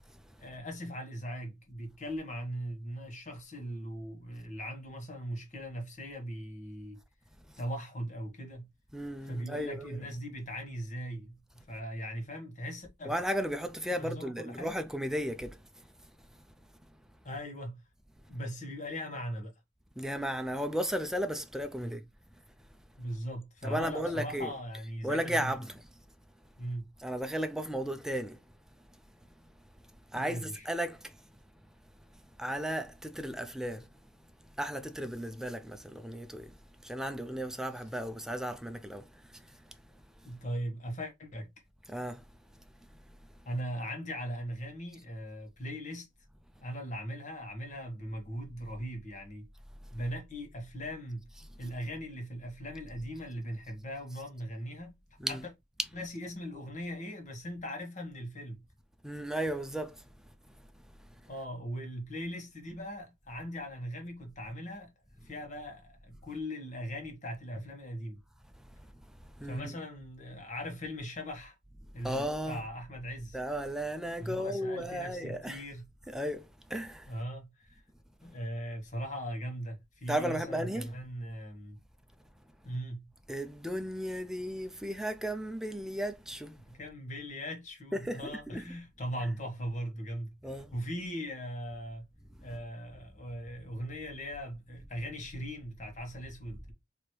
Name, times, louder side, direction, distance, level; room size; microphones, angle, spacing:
voice 1, 0.4-7.0 7.6-8.7 9.2-13.2 13.9-14.7 17.2-17.7 18.3-19.5 21.8-22.0 23.0-25.5 26.6-26.9 30.1-30.7 40.2-41.5 43.4-46.1 46.6-49.5 49.9-51.2 51.6-54.9 55.3-55.4 55.9-58.6 61.3-64.9 65.2-68.2 69.4-71.5 71.9-73.4 74.2-75.8 77.1-77.8 78.2-81.8 82.6-83.1 86.7-92.1 92.4-96.7, equal, 45° left, 1.4 m, -39 dB
voice 2, 8.9-10.0 13.1-15.6 20.0-22.0 23.6-24.5 25.0-25.8 27.0-28.4 30.1-31.2 32.4-33.9 34.6-36.5 36.8-39.6 41.9-42.2 55.2-55.4 59.0-60.0 60.5-60.7 69.1-69.7 72.0-72.6 73.3-75.6 76.1-77.1 80.1-80.9 83.3-86.6 87.9-88.6 90.4-90.7 92.4-92.5, equal, 5° right, 0.5 m, -35 dB
3.2 x 2.9 x 4.5 m
head